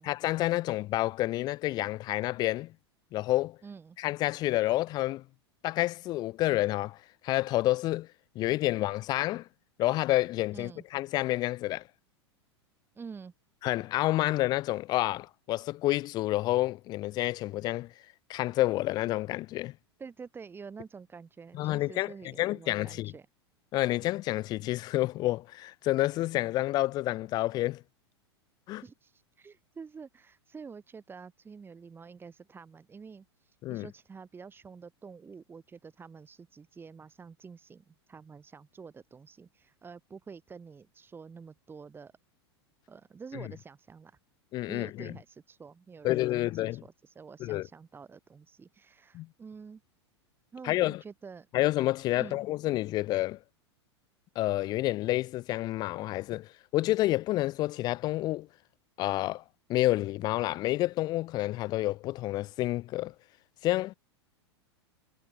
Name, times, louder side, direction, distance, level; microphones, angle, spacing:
voice 1, 0.0-2.7 3.1-3.6 4.0-5.2 5.6-7.0 7.2-8.1 8.3-9.5 9.8-11.8 13.6-17.9 18.3-19.8 21.5-23.1 23.7-27.8 28.7-28.8 33.6-33.9 43.3-43.5 44.5-45.1 46.0-46.8 47.4-47.7 49.1-49.3 50.6-51.0 51.5-53.4 54.4-58.5 59.0-59.4 59.7-63.1 63.6-63.9, left 16 dB, 30° left, 0.5 m, -29 dB
voice 2, 3.6-4.0 10.5-10.8 12.9-13.3 20.0-23.3 28.8-42.1 42.9-44.2 44.7-49.8 50.5-51.5 52.2-52.4, right 5 dB, 15° right, 5.7 m, -48 dB
figure-of-eight pair, 90°, 14 cm